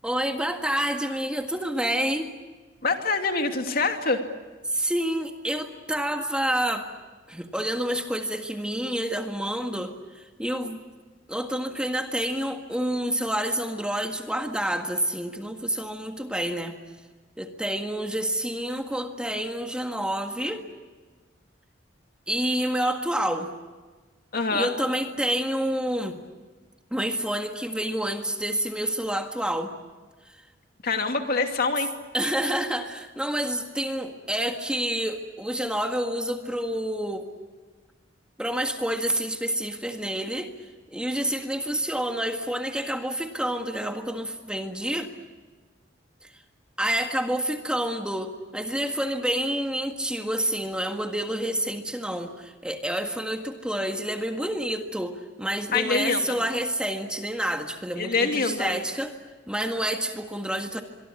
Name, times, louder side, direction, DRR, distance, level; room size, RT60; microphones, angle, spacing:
voice 1, 0.0-2.3 4.7-6.9 7.3-10.8 11.3-16.8 17.4-20.6 22.3-23.5 24.5-26.2 26.9-29.7 32.1-37.3 38.4-40.5 40.9-45.1 46.2-46.3 46.8-59.2 59.5-60.8, right 1 dB, 5° right, 5 dB, 1.8 m, -28 dB
voice 2, 2.8-4.2 24.3-24.7 30.8-31.9 55.7-56.4 58.0-58.7, left 4 dB, 50° left, 5 dB, 2.7 m, -25 dB
25.0 x 24.0 x 8.5 m, 1.4 s
head